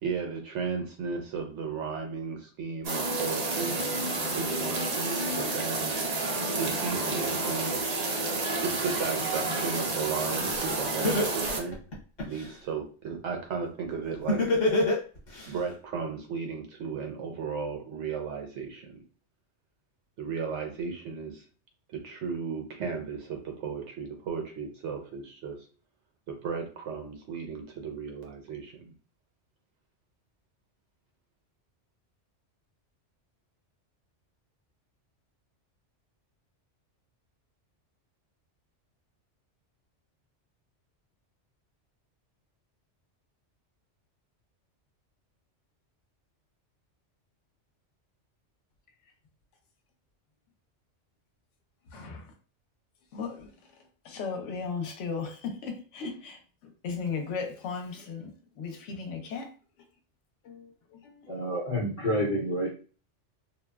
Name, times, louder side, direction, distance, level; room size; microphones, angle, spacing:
voice 1, 0.0-3.8 4.3-5.9 6.6-7.8 8.5-11.9 12.2-14.4 15.5-19.0 20.2-21.4 21.9-25.5 26.3-28.9, right 5 dB, 75° right, 1.0 m, -35 dB
sound 1, 2.8-11.6, right 2 dB, 55° right, 0.5 m, -30 dB
Laughter, 10.5-10.6 11.0-12.5 14.3-15.5, left 2 dB, 70° left, 1.2 m, -25 dB
voice 2, 51.9-52.3 53.1-53.5 54.0-59.5 60.4-61.4, left 5 dB, 90° left, 0.9 m, -36 dB
voice 3, 61.3-62.7, equal, 50° left, 0.8 m, -28 dB
2.9 x 2.1 x 2.2 m
omnidirectional pair, 1.2 m